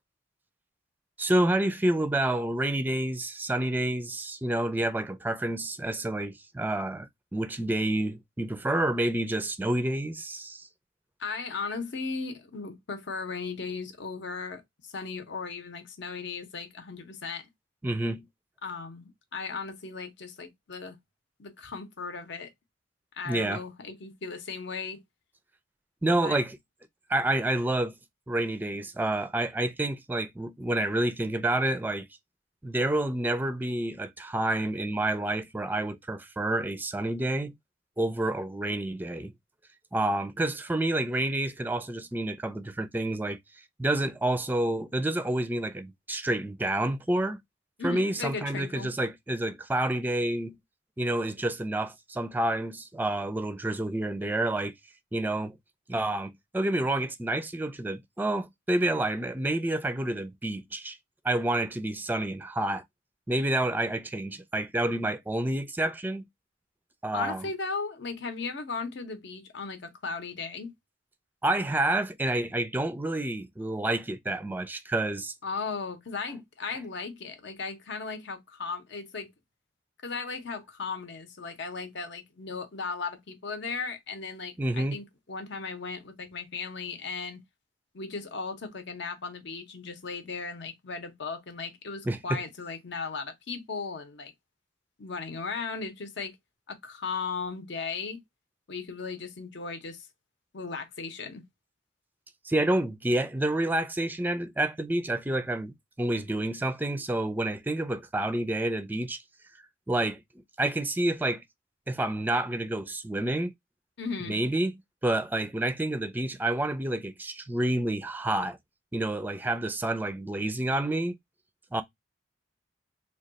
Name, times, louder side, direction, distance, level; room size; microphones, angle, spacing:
voice 1, 1.2-10.7 17.8-18.3 23.3-23.6 26.0-26.6 27.1-28.0 28.3-32.1 32.6-37.5 38.0-39.3 39.9-43.4 43.8-47.4 47.8-50.6 51.0-54.7 55.1-55.5 55.9-61.0 61.2-62.8 63.3-66.2 67.0-67.4 71.4-75.3 84.6-85.0 92.0-92.4 102.4-109.2 109.9-110.2 110.6-111.4 111.9-113.5 114.3-114.7 115.0-118.6 118.9-121.2 121.7-121.8, right 1 dB, 10° right, 0.4 m, -29 dB
voice 2, 11.2-17.4 18.6-21.0 21.4-22.5 23.1-25.0 26.2-26.4 47.8-48.9 67.1-70.7 75.4-79.3 80.0-87.4 87.9-94.3 95.0-96.4 96.7-98.2 98.7-100.1 100.5-101.4 114.0-114.4, left 4 dB, 65° left, 0.8 m, -36 dB
3.1 x 2.3 x 3.9 m
head